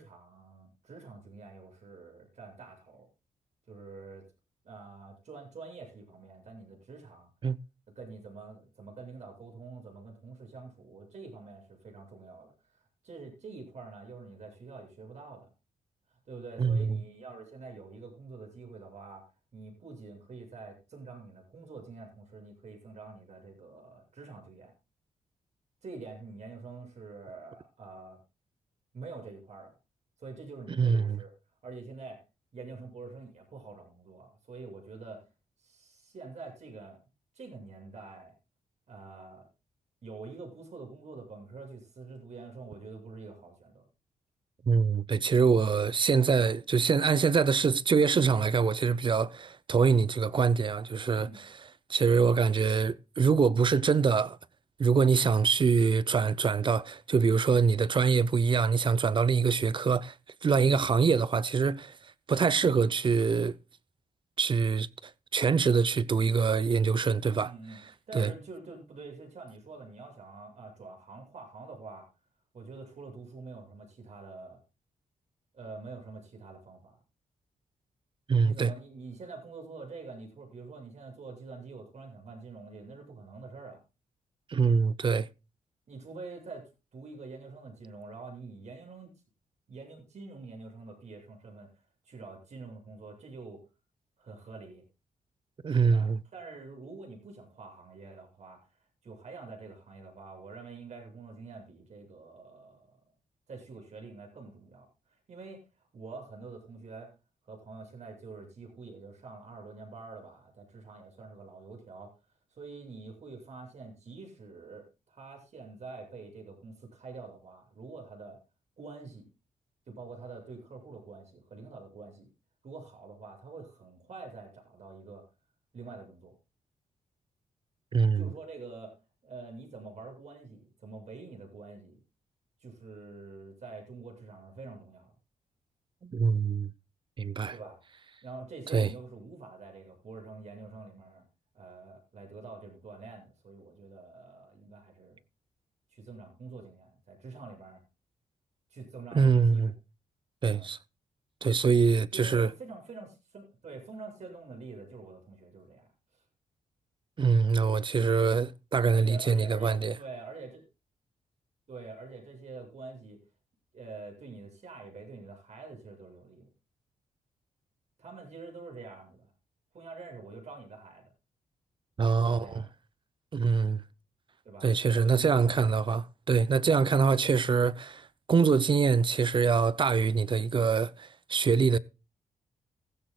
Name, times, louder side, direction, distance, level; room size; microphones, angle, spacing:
voice 1, 0.0-3.1 3.7-4.2 4.6-7.3 8.0-15.5 16.1-24.7 25.8-28.2 28.9-29.8 30.2-31.3 31.6-32.2 32.5-35.2 35.6-37.0 37.3-38.3 38.9-39.5 40.0-43.8 51.2-51.4 60.4-60.8 67.3-67.8 68.1-72.1 72.5-74.6 75.5-77.0 78.4-83.8 85.9-89.1 89.7-93.7 94.2-94.8 95.8-103.0 103.5-107.1 107.5-112.1 112.5-118.4 118.8-119.3 119.9-122.3 122.6-125.2 125.7-126.3 128.2-128.9 129.2-132.0 132.6-135.1 137.5-137.8 138.2-141.2 141.5-145.2 145.9-147.8 148.7-149.6 150.5-150.7 152.1-156.2 158.9-160.6 161.7-163.2 163.7-166.5 168.0-169.3 169.7-171.1 172.1-172.7 174.4-174.7 175.0-175.7, right 4 dB, 55° right, 7.8 m, -46 dB
voice 2, 16.6-17.0 30.8-31.2 44.7-51.5 51.9-54.4 54.8-60.1 60.4-61.9 62.3-63.5 64.4-64.9 65.3-67.5 68.1-68.3 78.3-78.7 84.5-85.3 95.6-96.2 127.9-128.3 136.0-136.7 137.2-137.5 138.7-138.9 149.1-149.7 150.4-150.8 151.4-152.5 157.2-159.9 172.0-172.6 173.3-173.8 174.6-181.8, right 5 dB, 35° right, 0.7 m, -24 dB
16.5 x 15.5 x 2.4 m
cardioid pair, 115°, 14 cm